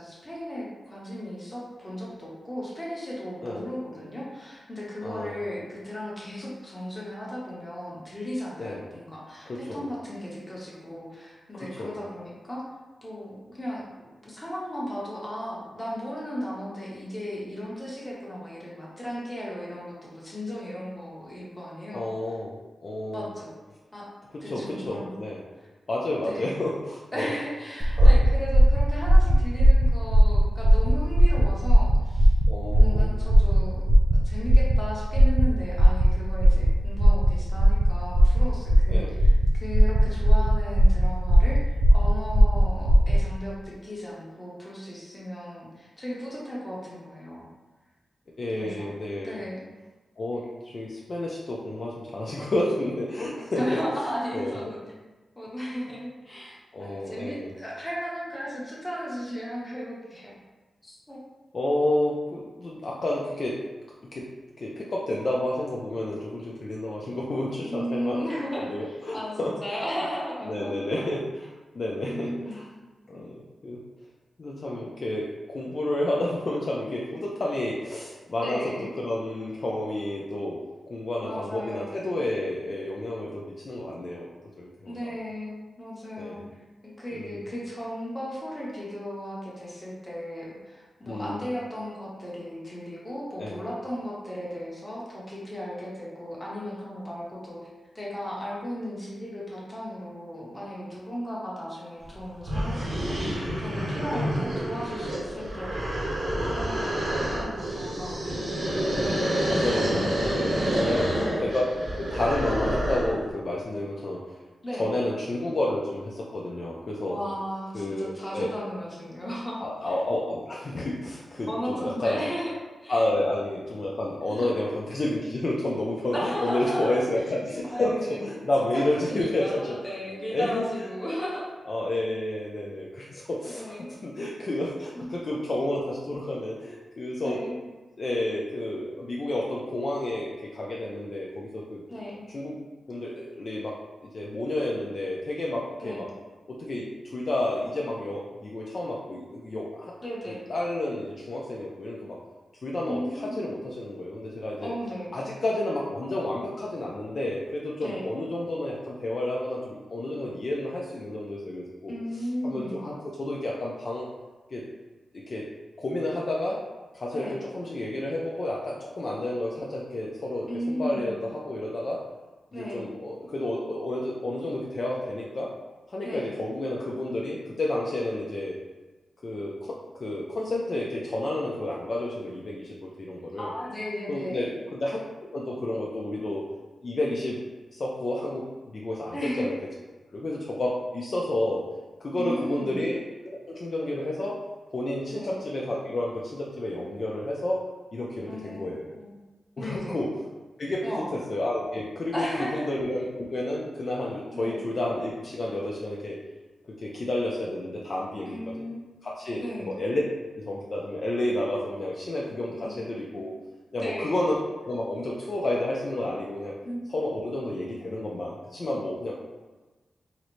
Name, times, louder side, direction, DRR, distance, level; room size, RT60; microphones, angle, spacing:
voice 1, 0.0-12.6 13.0-22.0 23.1-23.5 23.9-24.1 24.4-25.2 26.2-26.5 27.1-32.3 32.6-33.8 34.2-47.5 48.6-49.7 53.6-54.8 55.4-60.3 60.8-61.2 67.7-71.1 72.0-72.6 73.1-73.2 78.4-78.9 81.2-82.0 84.9-86.4 86.8-97.7 97.9-108.7 110.4-111.0 114.6-114.9 117.1-119.9 121.5-122.5 122.8-123.0 124.2-124.5 126.1-127.0 127.7-128.4 128.7-131.5 133.5-133.9 134.7-135.1 137.2-137.6 141.9-142.3 145.8-146.0 150.0-150.5 152.8-153.5 154.6-155.1 157.8-158.1 161.9-162.9 167.1-167.4 170.5-171.1 172.5-172.8 176.0-176.3 183.4-184.5 189.1-189.5 192.2-192.9 195.1-195.3 198.2-198.6 199.0-199.1 199.6-200.0 200.8-201.1 202.1-202.7 204.3-204.6 208.3-208.8 209.4-209.8 212.6-212.8 213.8-214.2 216.6-216.8, equal, 15° left, -6 dB, 0.9 m, -35 dB
voice 2, 5.0-5.4 8.6-8.8 9.5-9.9 11.6-11.9 21.9-23.3 24.4-25.4 25.9-27.3 27.9-28.1 32.5-33.3 38.9-39.1 48.4-49.4 50.2-53.8 54.3-54.6 56.7-57.5 61.5-63.6 64.1-64.2 64.6-68.3 68.6-69.8 70.5-72.7 73.1-73.8 74.4-78.6 79.0-80.6 80.9-84.3 84.6-85.0 86.2-86.4 87.2-87.4 91.0-91.4 93.4-93.6 104.1-104.3 109.5-111.0 111.4-111.6 112.0-114.4 114.8-117.2 117.7-118.5 119.6-122.2 122.9-129.8 130.3-130.7 131.7-133.7 134.0-137.4 138.0-141.8 142.3-142.5 142.9-143.8 144.1-146.1 146.5-149.9 150.5-152.2 152.6-154.7 155.1-161.9 162.4-164.1 164.5-164.6 165.3-165.5 165.8-166.6 166.9-172.0 172.5-175.5 175.9-178.6 179.2-183.5 184.1-185.0 185.3-186.5 186.8-187.4 187.7-189.5 190.1-191.6 192.0-193.0 193.2-194.4 194.7-197.7 197.9-198.9 199.6-200.1 200.6-202.2 202.5-206.2 206.8-208.4 209.0-210.0 210.5-213.3 213.7-214.4 214.6-216.5 216.9-219.1, left 1 dB, 45° left, -3 dB, 0.4 m, -30 dB
sound 1, 27.8-43.2, equal, 50° right, 0.4 m, -18 dB
sound 2, 102.0-102.1 102.4-113.2, equal, 75° right, 0.9 m, -28 dB
3.8 x 2.1 x 3.0 m, 1.2 s
wide cardioid pair, 120°, 0 cm